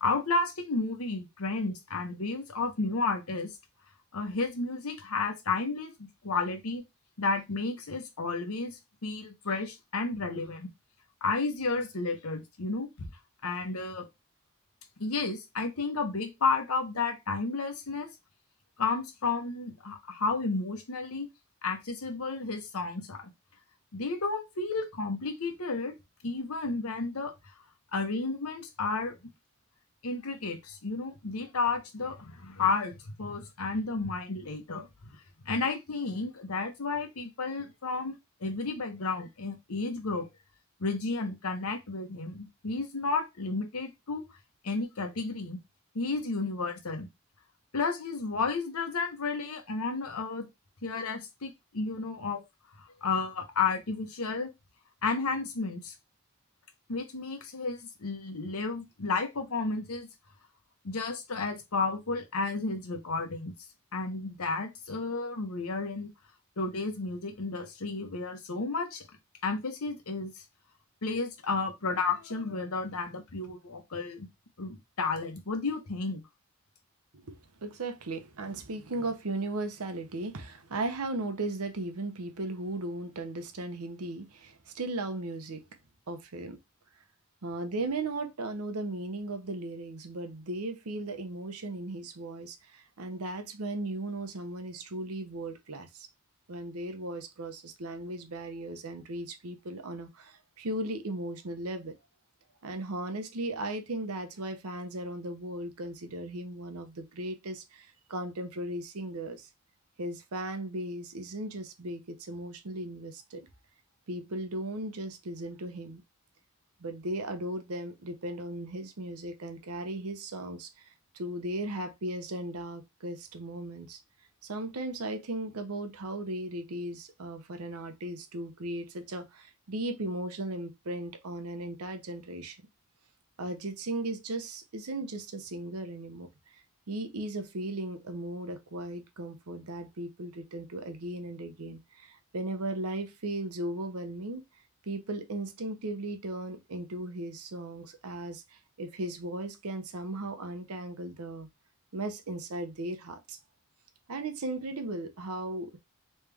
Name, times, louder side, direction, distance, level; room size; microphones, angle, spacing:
voice 1, 0.0-3.5 4.1-6.8 7.2-10.7 11.2-13.1 13.4-14.1 15.0-18.1 18.8-21.3 21.6-23.3 23.9-25.9 26.2-27.3 27.9-29.2 30.0-38.1 38.4-40.3 40.8-44.2 44.6-45.6 45.9-47.1 47.7-50.5 50.8-52.4 52.8-54.5 55.0-55.9 56.9-60.1 60.8-63.5 63.9-66.1 66.6-69.1 69.4-70.3 71.0-74.3 74.6-76.2, left 3 dB, 90° left, 1.0 m, -32 dB
voice 2, 77.1-85.6 86.1-86.6 87.4-96.1 96.5-101.9 102.6-109.5 110.0-113.5 114.1-116.0 116.8-120.9 121.1-124.0 124.4-132.6 133.4-144.4 144.8-151.5 151.9-153.4 154.1-155.8, right 2 dB, 90° right, 0.8 m, -37 dB
3.3 x 3.2 x 3.4 m
head